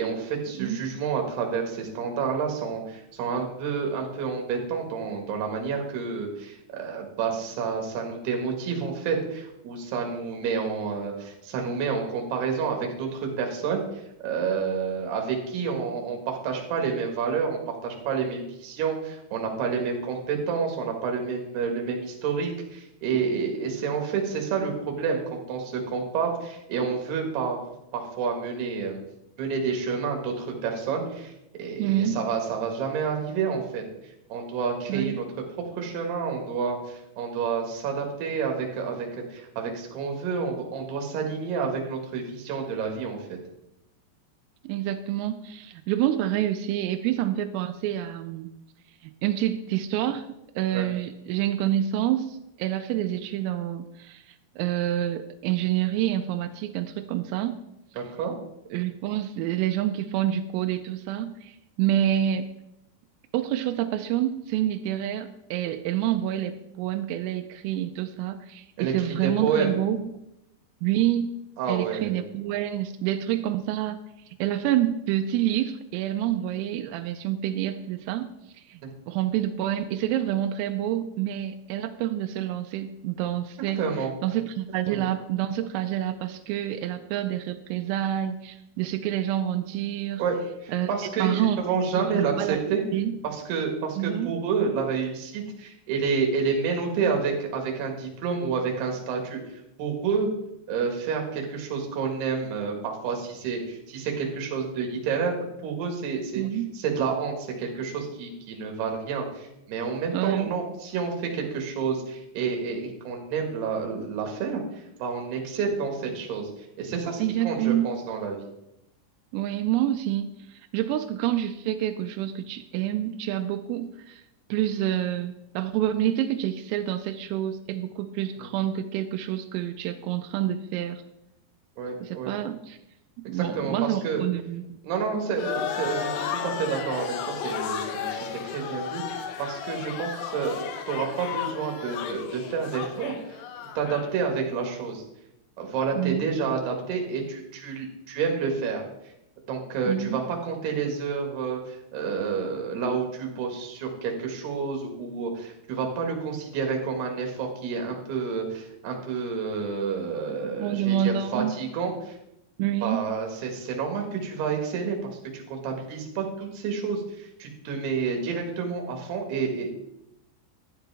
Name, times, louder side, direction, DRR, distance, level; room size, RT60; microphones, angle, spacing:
voice 1, 0.0-27.6 27.9-29.0 29.4-33.8 34.3-35.2 35.6-43.4 50.7-50.9 58.0-58.3 68.8-68.9 69.2-69.7 71.6-72.2 83.8-84.1 84.9-85.1 90.2-92.8 93.3-100.3 100.7-105.4 105.6-106.4 106.8-116.5 116.8-118.5 128.4-128.5 131.8-132.3 133.3-134.2 134.8-139.0 139.4-143.4 143.8-145.0 145.6-148.8 149.5-162.2 162.8-169.7, right 5 dB, 65° right, 2 dB, 3.2 m, -29 dB
voice 2, 31.8-32.2 34.9-35.2 44.6-48.5 49.0-50.2 50.6-57.5 57.9-58.0 58.7-62.5 63.3-70.0 70.8-71.3 71.7-74.0 74.4-78.3 78.7-78.8 79.1-90.2 90.7-90.9 91.2-91.6 91.9-92.6 92.9-93.2 94.0-94.3 106.4-106.7 110.1-110.5 117.2-117.9 119.3-124.2 124.5-131.0 132.0-132.8 133.2-134.8 145.9-146.3 149.9-150.2 160.6-161.6 162.6-163.0, right 12 dB, 90° right, 8 dB, 3.3 m, -27 dB
sound 1, 135.4-144.1, left 8 dB, 90° left, 2.3 m, -33 dB
11.5 x 9.9 x 3.4 m, 0.86 s
omnidirectional pair, 5.8 m